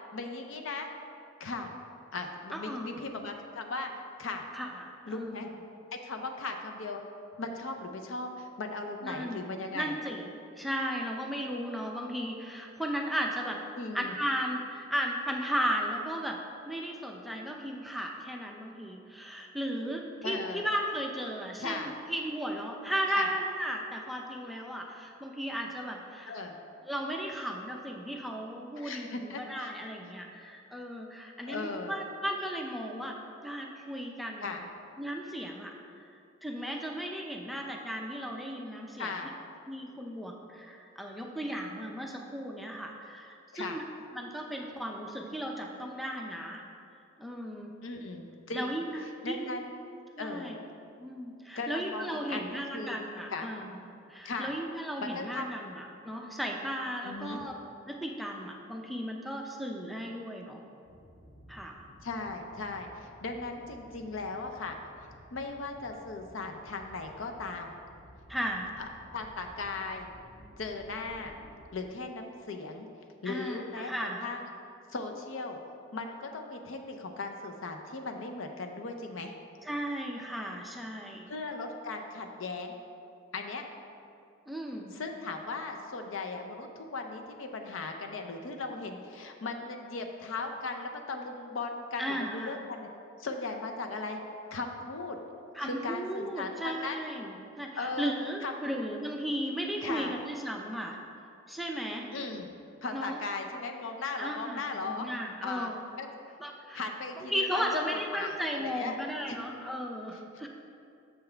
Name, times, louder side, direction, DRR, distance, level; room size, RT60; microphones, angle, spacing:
voice 1, 0.1-0.9 1.4-1.7 2.1-3.9 4.2-4.4 5.1-5.5 5.9-7.0 7.4-9.9 13.7-14.1 20.2-20.6 21.6-21.9 23.1-23.3 26.3-26.5 28.8-29.7 31.5-32.0 34.4-34.6 39.0-39.3 43.5-43.8 47.8-48.8 49.2-49.7 50.2-50.6 51.6-53.0 53.3-53.5 54.2-54.5 55.0-55.5 57.0-57.5 62.0-64.8 65.3-67.7 68.8-70.1 70.6-71.3 71.7-72.9 73.2-74.5 74.9-75.6 75.9-79.3 81.3-82.8 83.3-83.7 84.9-92.9 93.2-94.2 94.5-95.2 95.6-97.0 97.8-98.1 98.4-98.7 99.8-100.1 102.1-102.5 102.8-105.1 105.4-105.7 106.0-106.1 106.7-107.8 108.1-108.9 109.3-109.4, left 3 dB, 70° left, 4 dB, 0.6 m, -37 dB
voice 2, 2.5-2.9 4.5-5.4 9.0-9.4 9.7-10.3 10.6-13.6 13.9-16.4 16.6-26.4 26.9-33.2 33.4-34.5 35.0-35.7 36.4-39.1 39.7-43.8 44.1-46.7 47.2-47.7 48.5-49.6 50.2-50.6 51.0-53.7 54.1-57.6 57.9-60.6 61.5-61.8 68.3-68.7 73.2-74.3 79.6-81.3 84.5-84.9 92.0-92.6 95.5-101.0 101.5-102.1 102.9-103.2 104.2-105.8 106.4-110.5, equal, ahead, 0 dB, 0.4 m, -35 dB
sound 1, 60.8-71.6, equal, 40° left, 0.9 m, -55 dB
6.9 x 5.7 x 3.3 m, 2.5 s
head